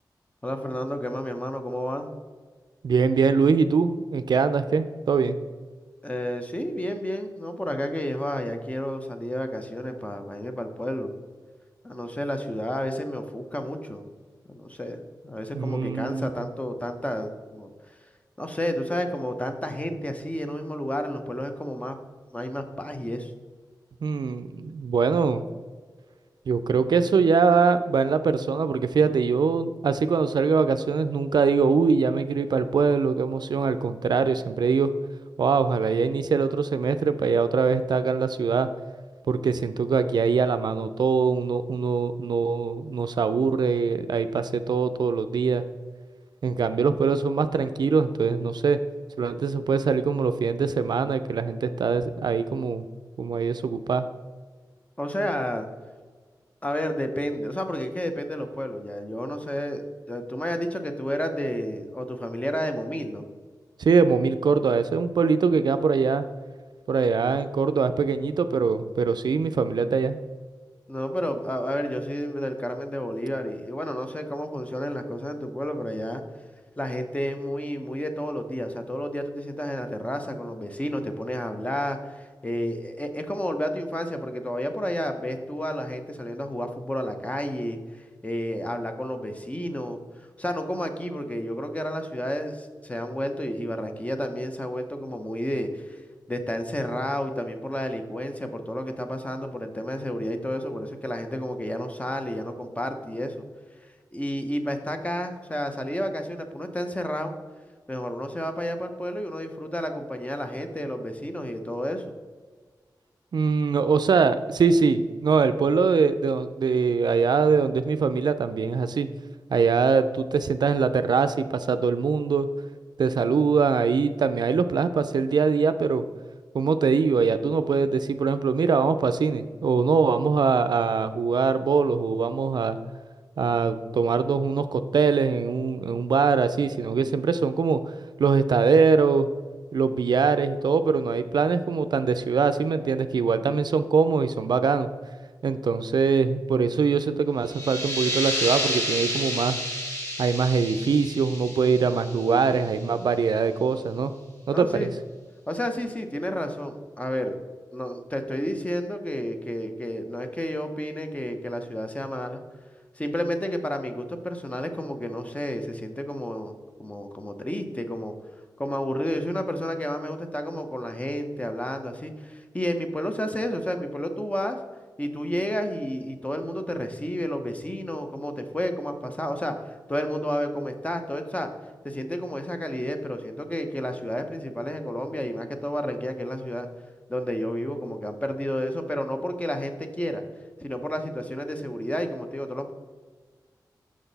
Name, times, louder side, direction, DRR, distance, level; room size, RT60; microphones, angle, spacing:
voice 1, 0.4-2.2 6.0-11.1 11.8-14.1 14.5-17.7 18.4-22.0 22.3-23.3 55.0-55.7 56.6-63.3 70.9-76.2 76.8-96.0 96.3-103.3 104.1-107.3 107.9-112.0 154.5-154.9 155.5-157.4 157.7-162.4 163.0-166.5 166.8-168.1 168.6-174.6 175.0-181.5 181.8-186.7 187.1-190.2 190.6-192.7, equal, 20° left, 6 dB, 0.8 m, -31 dB
voice 2, 2.8-5.4 15.5-16.3 24.0-25.4 26.5-34.9 35.4-38.7 39.3-45.6 46.4-48.8 49.2-52.8 53.2-54.1 63.8-66.2 66.9-70.2 113.3-119.1 119.5-122.5 123.0-126.0 126.5-132.8 133.4-137.8 138.2-139.3 139.7-144.9 145.4-149.6 150.2-154.1 154.5-154.9, right 5 dB, 70° right, 11 dB, 0.4 m, -23 dB
sound 1, 147.4-152.8, equal, 40° left, 2.0 m, -30 dB
6.2 x 5.9 x 4.0 m, 1.5 s
wide cardioid pair, 70°, 8 cm